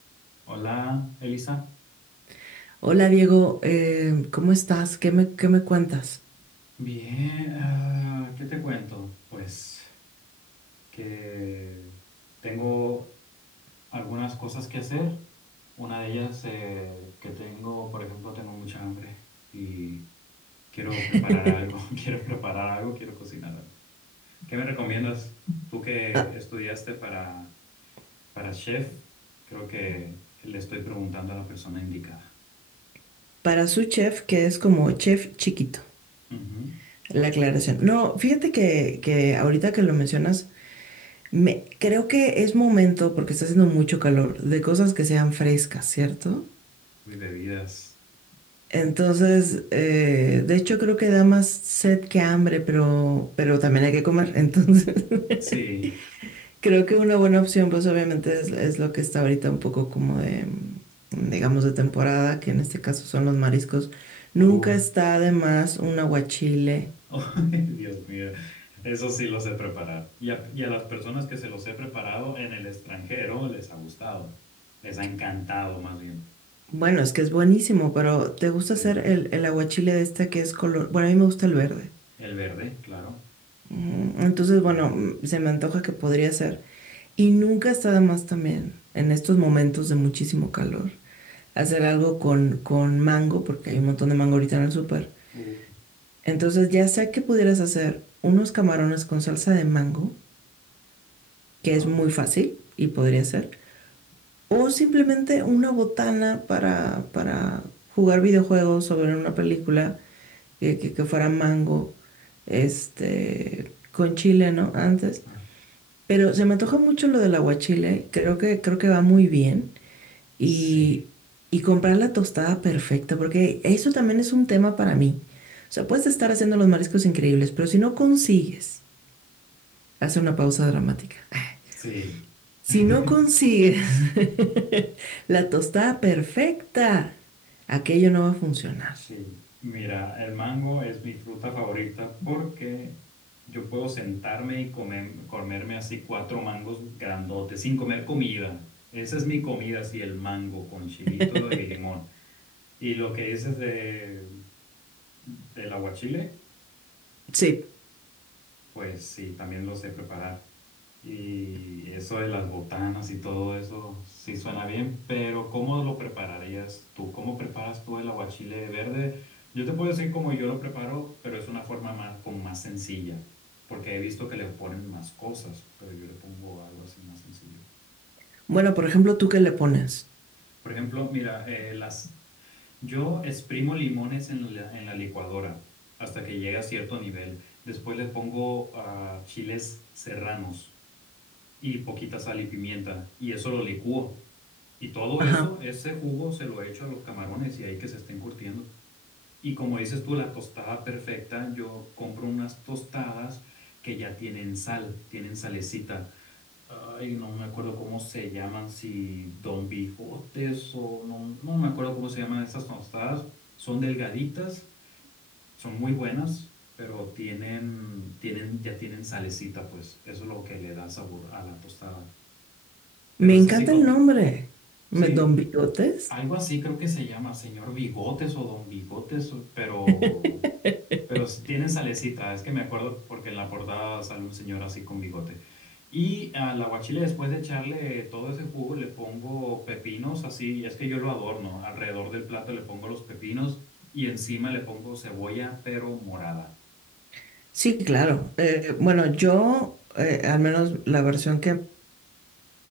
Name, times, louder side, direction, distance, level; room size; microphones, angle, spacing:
voice 1, 0.5-1.7 6.8-9.9 10.9-12.0 12.4-13.1 13.9-15.2 15.8-19.2 19.5-20.1 20.7-23.7 24.3-27.5 28.3-29.0 29.5-32.3 36.3-36.8 38.9-39.0 47.1-47.9 55.4-55.9 64.4-64.8 67.1-74.3 74.8-76.3 78.8-79.0 82.2-83.2 84.6-84.9 95.3-95.6 101.7-102.0 115.3-115.4 120.4-121.0 131.8-132.3 132.7-133.2 139.0-143.0 143.5-152.0 152.8-154.4 155.3-156.3 158.7-160.4 161.0-173.2 173.7-177.6 180.6-182.1 182.4-185.6 186.0-190.7 191.6-194.2 194.8-198.7 199.4-206.4 206.7-213.3 213.6-215.0 215.6-216.5 216.8-222.1 223.2-223.9 224.9-225.3 226.1-230.4 231.1-243.6 243.9-246.5, left 2 dB, 35° left, 2.2 m, -32 dB
voice 2, 2.4-6.2 20.9-21.6 26.1-26.2 33.4-35.8 37.1-46.4 48.7-55.5 56.2-60.7 61.1-66.9 76.7-81.9 83.7-88.7 88.9-90.9 91.2-95.1 96.3-98.0 98.2-100.1 101.6-103.5 104.5-107.6 107.9-110.0 110.6-111.9 112.5-113.6 113.9-115.2 116.1-119.7 120.4-121.0 121.5-128.7 130.0-131.8 132.7-137.1 137.7-139.1 151.2-151.3 157.3-157.6 178.5-180.0 195.2-195.4 223.2-224.4 224.9-226.1 229.9-230.2 230.4-231.0 247.1-247.2 247.5-251.6, right 3 dB, 40° right, 0.4 m, -21 dB
7.7 x 2.6 x 2.5 m
head